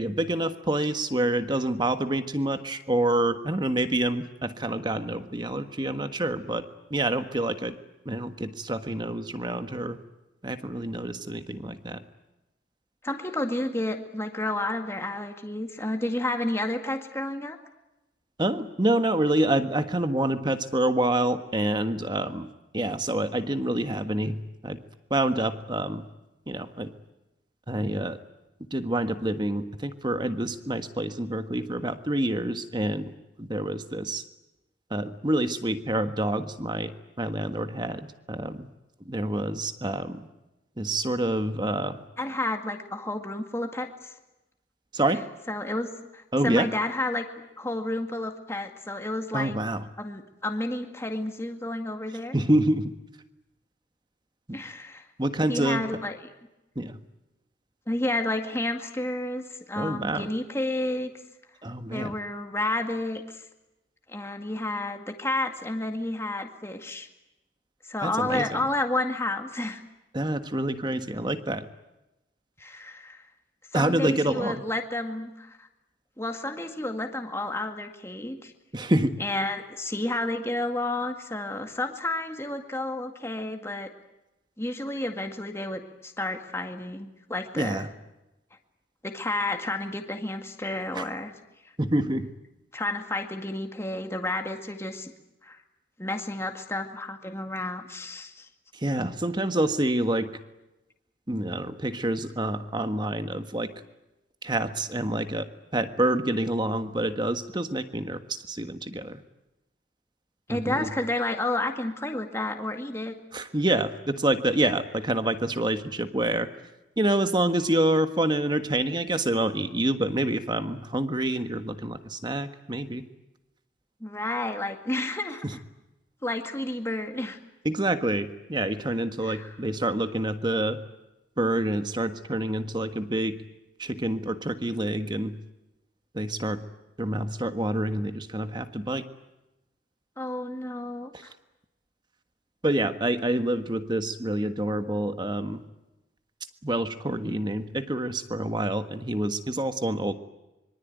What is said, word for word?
a big enough place where it doesn't bother me too much, or I don't know, maybe I'm I've kind of gotten over the allergy. I'm not sure, but yeah, I don't feel like I I don't get stuffy nose around her. I haven't really noticed anything like that. Some people do get like grow out of their allergies. Uh, did you have any other pets growing up? Uh, no, not really. I I kind of wanted pets for a while, and um, yeah, so I, I didn't really have any. I wound up, um, you know, I I uh, did wind up living, I think, for I had this nice place in Berkeley for about three years, and there was this uh, really sweet pair of dogs my my landlord had. Um, there was um, this sort of uh, Dad had like a whole room full of pets. Sorry? So it was Oh so my yeah. dad had like a whole room full of pets. So it was Oh like wow. a, a mini petting zoo going over there. What kinds He of had like yeah. he had like hamsters, Oh um, wow. guinea pigs, Oh there man. were rabbits, and he had the cats, and then he had fish. So That's all at amazing. all at one house. That's really crazy. I like that. How Some did they days get he would along? let them, well, some days he would let them all out of their cage and see how they get along. So sometimes it would go okay, but usually eventually they would start fighting, like the Yeah. the cat trying to get the hamster or trying to fight the guinea pig. The rabbits are just messing up stuff, hopping around. Yeah, sometimes I'll see like mm, I don't know, pictures uh, online of like cats and like a pet bird getting along, but it does it does make me nervous to see them together. It does Mhm. because they're like, oh, I can play with that or eat it. Yeah, it's like that. Yeah, like kind of like this relationship where, you know, as long as you're fun and entertaining, I guess I won't eat you, but maybe if I'm hungry and you're looking like a snack, maybe. Right, like like Tweety Bird. Exactly. Yeah, you turn into like they start looking at the bird and it starts turning into like a big chicken or turkey leg and they start their mouths start watering and they just kind of have to bite. Oh no. But yeah, I, I lived with this really adorable um, Welsh corgi named Icarus for a while, and he was he's also an old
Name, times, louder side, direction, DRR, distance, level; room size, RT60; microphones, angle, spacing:
voice 1, 0.0-6.6 6.9-7.8 8.0-10.0 10.4-12.0 18.4-22.5 22.7-24.8 25.1-26.0 26.5-26.9 27.7-28.2 28.7-33.1 33.4-34.2 34.9-36.9 37.2-38.7 39.0-40.3 40.8-42.0 44.9-45.2 46.3-46.7 49.3-49.8 52.3-52.9 54.5-54.6 55.2-55.8 56.7-57.0 59.8-60.3 61.6-62.2 68.0-68.6 70.1-71.7 73.7-74.6 78.7-79.1 87.5-87.9 90.9-91.1 91.8-92.3 98.7-100.3 101.3-103.7 104.4-105.5 105.7-109.2 110.5-110.9 113.3-116.5 117.0-123.0 125.4-125.5 127.6-130.8 131.4-133.4 133.8-135.4 136.1-136.6 137.0-139.0 141.1-141.2 142.6-145.6 146.6-150.1, right 1 dB, 25° right, 9 dB, 1.5 m, -27 dB
voice 2, 13.0-17.6 42.2-44.1 45.5-45.9 46.1-47.2 47.6-49.6 50.0-52.4 54.5-55.0 55.5-56.2 57.9-61.1 61.9-63.4 64.1-67.1 67.8-69.8 72.6-73.2 73.7-75.7 76.2-78.5 79.2-83.9 84.6-87.8 89.0-91.3 92.7-95.1 95.4-95.6 96.0-98.5 110.5-113.2 124.0-125.6 126.2-127.4 129.2-129.6 140.2-141.3, left 2 dB, 15° left, 5 dB, 2.0 m, -31 dB
25.5 x 24.0 x 9.3 m, 0.96 s
head